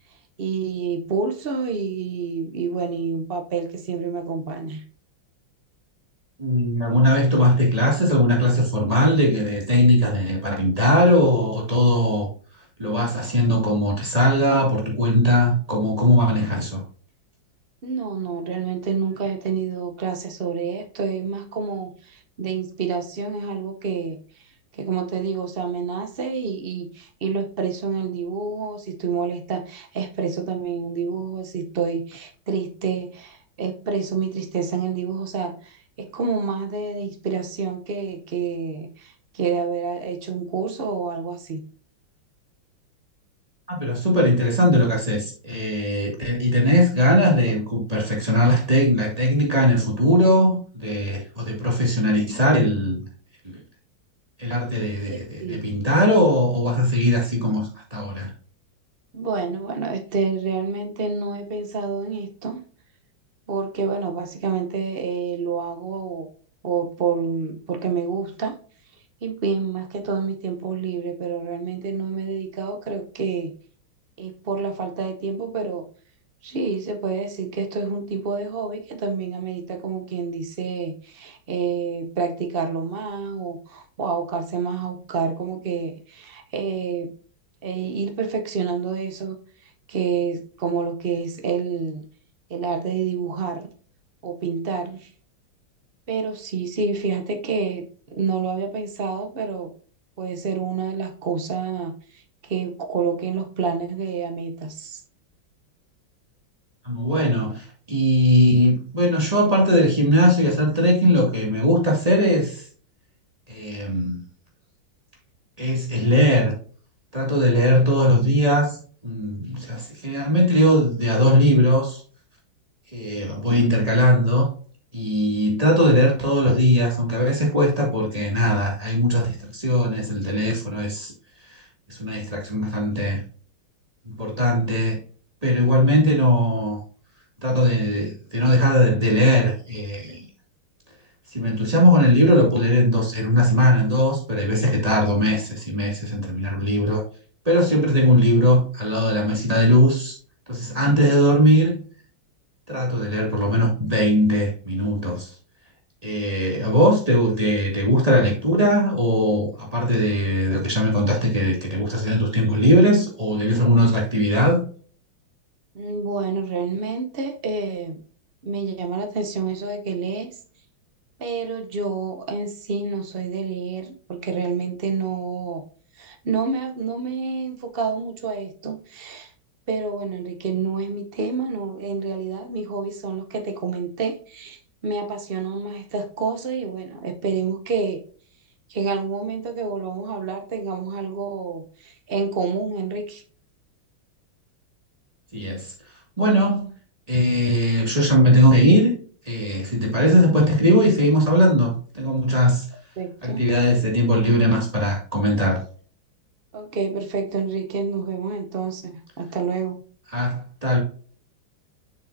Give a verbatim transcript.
y pulso y, y bueno, y un papel que siempre me acompaña. Mm, ¿Alguna vez tomaste clases, alguna clase formal de, de técnicas de- para pintar o, o todo lo vas haciendo como te salga, por tu cuenta? ¿Cómo, cómo manejas eso? No, no, realmente nunca he tenido clases sobre esto, es más como de inspiración, es algo que, que como te digo, o sea, me nace y, y, y lo expreso en el dibujo, si estoy molesta, expreso también en un dibujo, si estoy triste, expreso mi tristeza en el dibujo, o sea, es como más de, de inspiración que, que, que de haber hecho un curso o algo así. Ah, pero es súper interesante lo que haces. Eh, te- ¿y tenés ganas de cu- perfeccionar las tec- la técnica en el futuro de, o de profesionalizar el, el- el arte de, de- de- de Sí. pintar o, o vas a seguir así como hasta ahora? Bueno, bueno, este, realmente no he pensado en esto. Porque bueno, básicamente eh, lo hago por, por- porque me gusta y bien, más que todo en mis tiempos libres, pero realmente no me he dedicado, creo que es por la falta de tiempo, pero sí, se puede decir que esto es un tipo de hobby que también amerita, como quien dice, eh, practicarlo más o, o abocarse más a buscar como que eh, eh, ir perfeccionando eso, que como lo que es el el arte de dibujar o pintar. Pero sí, sí, fíjate que no lo había pensado, pero puede ser una de las cosas que coloque en los planes de a metas. Ah, muy bueno. Y bueno, yo aparte del gimnasio y hacer trekking, lo que me gusta hacer es, eh, es, es leer. Trato de leer todos los días. Mm, o sea, generalmente leo de a dos libros, eh, voy intercalando y trato de leer todos los días, aunque a veces cuesta porque nada, hay muchas distracciones, el teléfono es, es una distracción bastante importante, pero igualmente no trato de, de no dejar de, de leer. Eh, si me entusiasmo con el libro, lo puedo leer en dos, en una semana, en dos, pero hay veces que tardo meses y meses en terminar un libro. Pero siempre tengo un libro al lado de la mesita de luz. Entonces, antes de dormir, trato de leer por lo menos veinte minutos. Eh, ¿a vos te, te- te gusta la lectura o aparte de, de lo que ya me contaste que, que te gusta hacer en tus tiempos libres o tenés alguna otra actividad? Mm, Bueno, realmente eh, me llama la atención eso de que lees, pero yo en sí no soy de leer porque realmente no, no me, ha- no me he enfocado mucho a esto. Pero bueno, Enrique, no es mi tema, no, en realidad mis hobbies son los que te comenté. Me apasionan más estas cosas y bueno, esperemos que, que en algún momento que volvamos a hablar tengamos algo en común, Enrique. Sí es. Bueno, eh, yo ya me tengo que ir. Eh, si te parece, después te escribo y seguimos hablando. Tengo muchas Perfecto. actividades de tiempo libre más para comentar. Ok, perfecto, Enrique. Nos vemos entonces. Hasta luego. Hasta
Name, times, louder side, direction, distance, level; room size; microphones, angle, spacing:
voice 1, 0.4-4.8 17.8-41.7 55.1-55.7 59.1-62.6 63.5-66.3 66.6-68.6 69.2-73.5 74.2-75.8 76.4-87.1 87.6-89.4 89.9-92.0 92.5-93.7 94.2-95.1 96.1-99.7 100.2-105.0 165.7-168.0 168.4-170.4 171.2-175.7 176.0-179.3 179.7-188.0 188.7-193.2 203.0-203.5 206.5-209.8, right 5 dB, 75° right, 0.5 m, -28 dB
voice 2, 6.4-12.3 12.8-16.8 43.7-53.0 53.4-53.6 54.4-58.3 106.8-112.6 113.5-114.2 115.6-116.5 117.1-118.8 119.0-122.0 122.9-124.5 124.9-131.1 131.9-133.2 134.1-135.0 135.4-136.8 137.4-140.2 141.3-147.0 147.5-150.2 150.5-151.7 152.7-155.3 156.0-164.7 195.3-195.7 196.2-196.7 197.1-198.9 199.3-202.6 203.2-205.6 210.1-210.8, equal, 20° right, 2.2 m, -19 dB
7.4 x 6.4 x 2.6 m
omnidirectional pair, 2.3 m